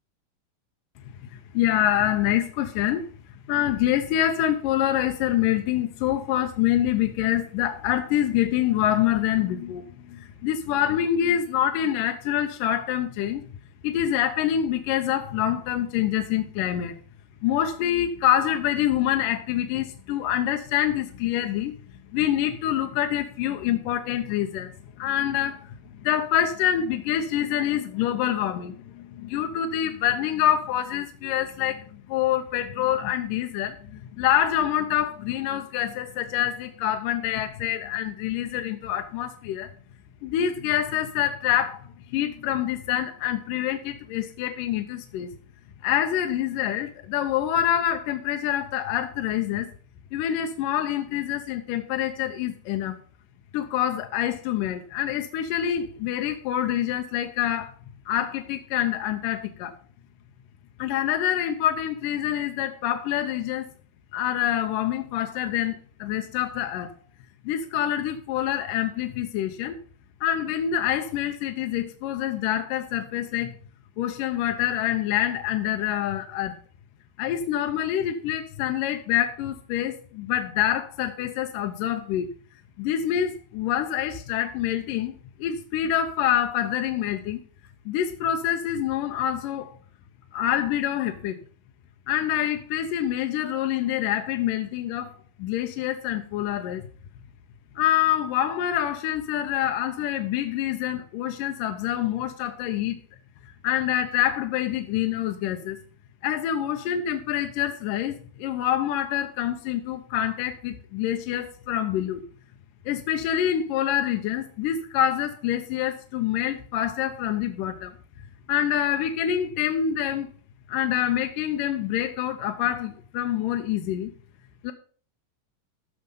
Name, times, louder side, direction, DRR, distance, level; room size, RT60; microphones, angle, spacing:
voice 1, 1.3-3.0 3.5-13.4 13.8-17.0 17.4-21.7 22.1-24.7 25.0-25.8 26.0-39.7 40.2-45.3 45.8-49.7 50.1-53.0 53.5-57.8 58.1-59.8 60.8-63.6 64.1-66.9 67.4-69.8 70.2-73.5 74.0-76.6 77.2-82.3 82.8-85.1 85.4-87.4 87.9-89.7 90.3-91.4 92.1-95.1 95.4-96.8 97.8-103.0 103.6-105.8 106.2-112.2 112.9-117.9 118.5-120.3 120.7-124.1 124.6-124.7, left 11 dB, 75° left, 6 dB, 2.3 m, -26 dB
14.0 x 6.6 x 5.5 m, 0.43 s
omnidirectional pair, 4.2 m